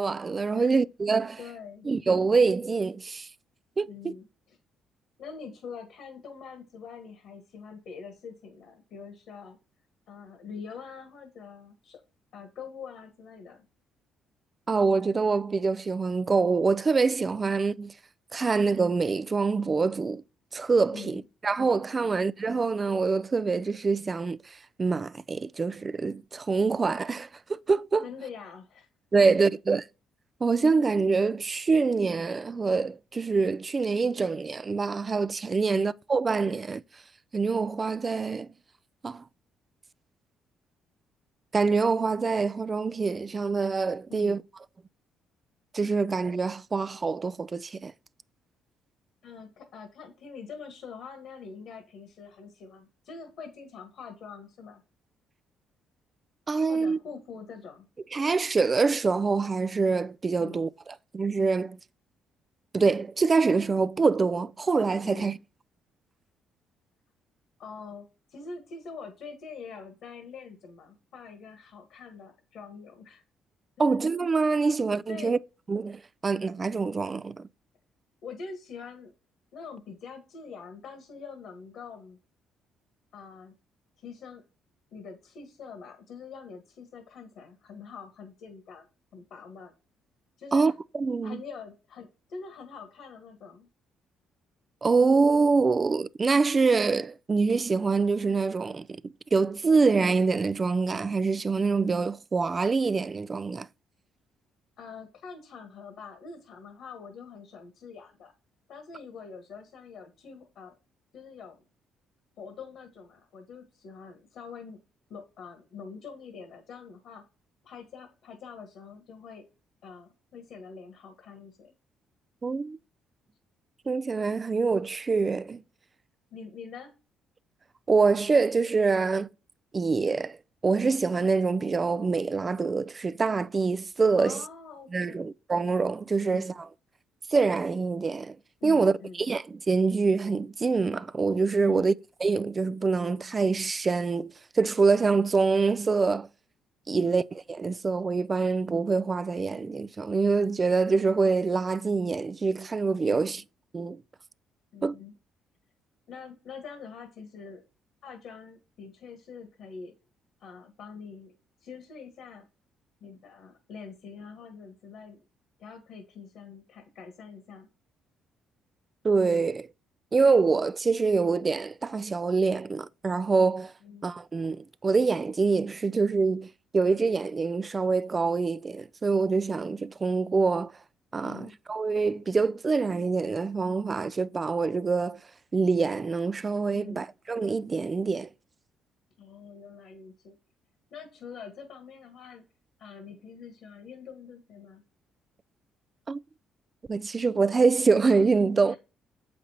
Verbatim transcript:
晚了，然后就觉得对，意犹未尽。嗯，那你除了看动漫之外，你还喜欢别的事情吗？比如说，呃，旅游啊，或者是呃购物啊之类的。啊，我觉得我比较喜欢购物，我特别喜欢看那个美妆博主测评，嗯然后我看完之后呢，我又特别就是想买，就是同款。真的呀，对对对，好像感觉去年和就是去年一整年吧，还有前年的后半年，感觉我花在啊，感觉我花在化妆品上的地方，就是感觉花好多好多钱。嗯，看呃看听你这么说的话，那你应该平时很喜欢，就是会经常化妆是吗？或者嗯，护肤这种。开始的时候还是比较多的，但是不对，最开始的时候不多，后来才开始。哦，其实其实我最近也有在练怎么画一个好看的妆容。哦，真的吗？你喜欢你平时对，喜欢嗯哪种妆容呢？我就喜欢那种比较自然，但是又能够啊、呃提升你的气色嘛，就是让你的气色看起来很好、很健康、很饱满，就是哦很有很真的很好看的那种。哦，那是你是喜欢就是那种有自然一点的妆感，还是喜欢那种比较华丽一点的妆感？呃，看场合吧。日常的话，我就很喜欢自然的。但是如果有时候像有聚呃，就是有活动那种啊，我就喜欢稍微浓呃浓重一点的。这样的话，拍照拍照的时候就会呃会显得脸好看一些。嗯，听起来很有趣诶。你你呢？我是就是以我是喜欢那种比较美拉德，就是大地色系哦，那种光容，就是想自然一点。因为我的眉嗯嗯眼间距很近嘛，我就是我的眼影就是不能太深，就除了像棕色一类的颜色，我一般不会画在眼睛上，因为觉得就是会拉近眼距，看着会比较凶。嗯，那那这样子的话，其实化妆的确是可以呃帮你修饰一下你的脸型啊，或者之类，然后可以提升改改善一下。对，因为我其实有点大小脸嘛，然后，嗯嗯，我的眼睛也是，就是有一只眼睛稍微高一点，所以我就想就通过啊稍微比较自然一点的方法，去把我这个脸能稍微嗯，摆正一点点。哦，原来如此。那除了这方面的话，啊、你平时喜欢运动这些吗？啊，我其实不太喜欢运动。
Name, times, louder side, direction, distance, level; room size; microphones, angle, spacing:
voice 1, 0.0-1.4 1.9-3.3 3.8-4.1 14.7-17.9 18.3-20.2 20.5-28.0 29.1-29.8 30.4-36.8 37.3-38.5 39.0-39.2 41.5-44.4 45.7-47.9 56.5-57.0 58.1-60.7 61.1-61.8 62.7-65.4 73.8-75.4 75.7-77.5 90.5-90.7 91.0-91.4 94.8-99.0 99.3-103.7 122.4-122.8 123.9-125.6 127.9-129.3 129.7-130.4 130.6-134.4 134.9-136.7 137.3-138.4 138.6-138.9 139.2-141.9 142.2-146.3 146.9-147.2 147.5-153.4 153.7-154.0 154.8-155.0 169.0-169.7 170.1-173.7 174.0-180.7 181.1-185.2 185.5-188.3 196.1-196.2 196.9-198.8, right 4 dB, 35° right, 0.3 m, -25 dB
voice 2, 1.4-1.9 3.8-4.3 5.2-9.6 10.1-12.0 12.3-13.7 20.9-21.2 22.0-22.2 28.0-28.9 29.2-29.4 35.7-35.9 44.1-44.4 49.2-54.8 56.7-57.9 60.4-60.7 65.0-65.4 67.6-73.2 73.8-73.9 75.1-75.4 78.2-79.1 79.5-82.2 83.1-83.5 84.0-84.4 84.9-88.9 89.1-89.7 90.4-90.7 91.2-93.7 104.8-108.3 108.7-110.8 111.1-111.6 112.4-114.8 115.1-117.2 117.6-119.4 119.8-121.7 126.3-126.9 134.2-135.3 136.2-136.5 138.6-139.3 141.6-142.0 146.9-147.2 147.7-147.8 153.0-153.4 154.7-155.1 156.1-157.6 158.0-159.9 160.4-161.3 161.6-162.5 163.0-165.2 165.6-167.7 173.8-174.1 181.2-181.6 186.7-187.1 189.2-190.4 190.9-192.4 192.8-194.8 198.7-198.8, left 5 dB, 70° left, 1.5 m, -44 dB
7.1 x 5.2 x 2.9 m
cardioid pair, 80°, 0 cm